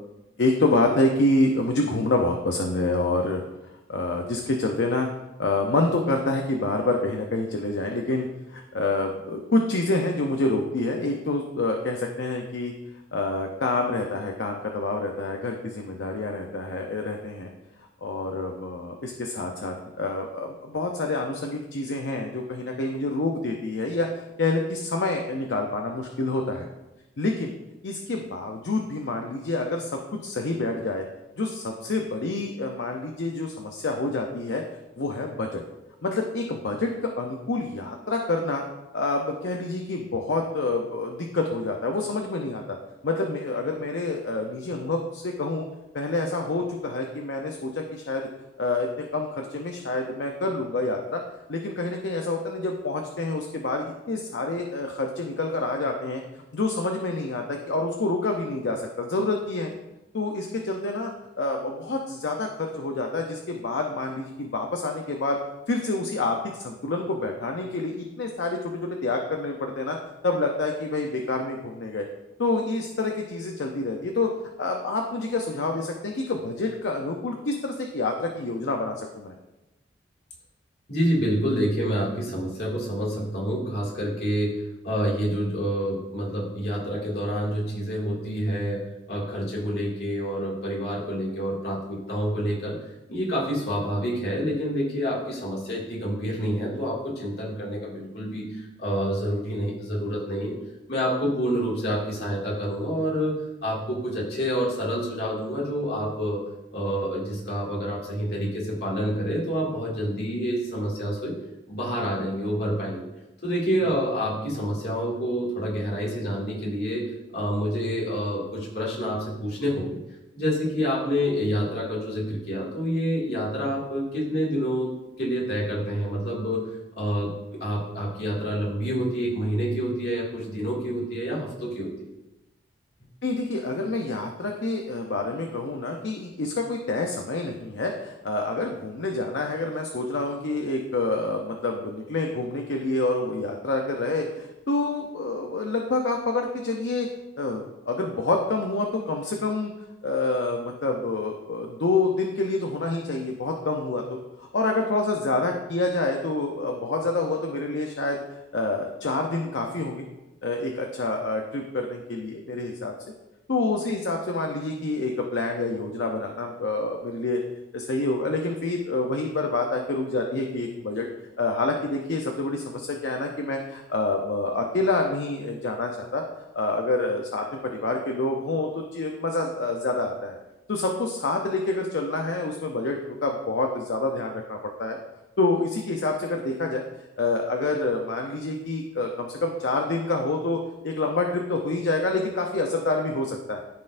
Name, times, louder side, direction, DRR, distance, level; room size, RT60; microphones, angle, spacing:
voice 1, 0.4-3.4 3.9-5.1 5.4-12.7 13.1-17.5 18.0-26.7 27.2-27.5 27.8-31.1 31.4-34.6 35.0-35.6 36.0-38.6 38.9-42.8 43.0-45.6 45.9-48.3 48.6-51.2 51.5-56.2 56.5-59.7 60.1-61.1 61.4-65.4 65.7-70.0 70.2-72.1 72.4-74.3 74.6-79.3 133.2-147.1 147.4-149.7 150.0-158.2 158.5-160.1 160.4-162.9 163.5-167.4 167.7-171.1 171.4-176.2 176.5-180.4 180.7-185.0 185.4-186.8 187.2-193.6, left 2 dB, 80° left, 2 dB, 0.6 m, -27 dB
voice 2, 80.9-88.8 89.1-92.7 93.1-100.5 100.9-106.4 106.7-111.4 111.7-113.1 113.4-117.1 117.3-120.0 120.4-126.7 127.0-127.3 127.6-131.9, equal, 60° left, -5 dB, 2.2 m, -28 dB
13.0 x 4.3 x 2.5 m, 0.99 s
head